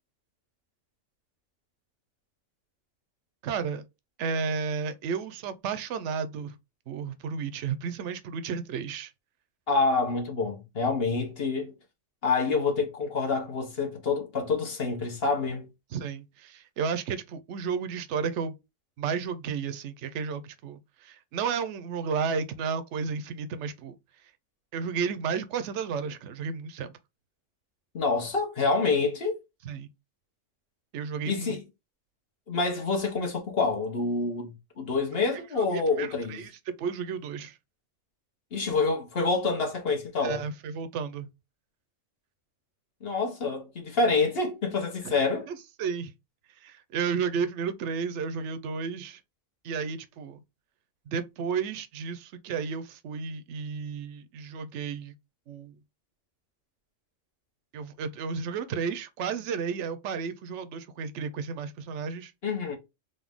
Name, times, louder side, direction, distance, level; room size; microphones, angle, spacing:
voice 1, 3.4-3.8 4.2-6.6 6.9-9.1 15.9-18.6 19.0-24.0 24.7-26.9 29.6-29.9 30.9-31.6 35.6-37.6 40.2-41.3 45.5-46.1 46.6-49.2 49.6-50.4 51.1-55.1 55.5-55.8 57.7-62.3, right 6 dB, 70° right, 0.9 m, -32 dB
voice 2, 9.7-11.7 12.2-15.7 27.9-29.4 31.2-31.6 32.5-36.4 38.5-40.4 43.0-45.5 62.4-62.8, left 4 dB, 50° left, 1.3 m, -27 dB
4.0 x 2.6 x 3.5 m
omnidirectional pair, 1.3 m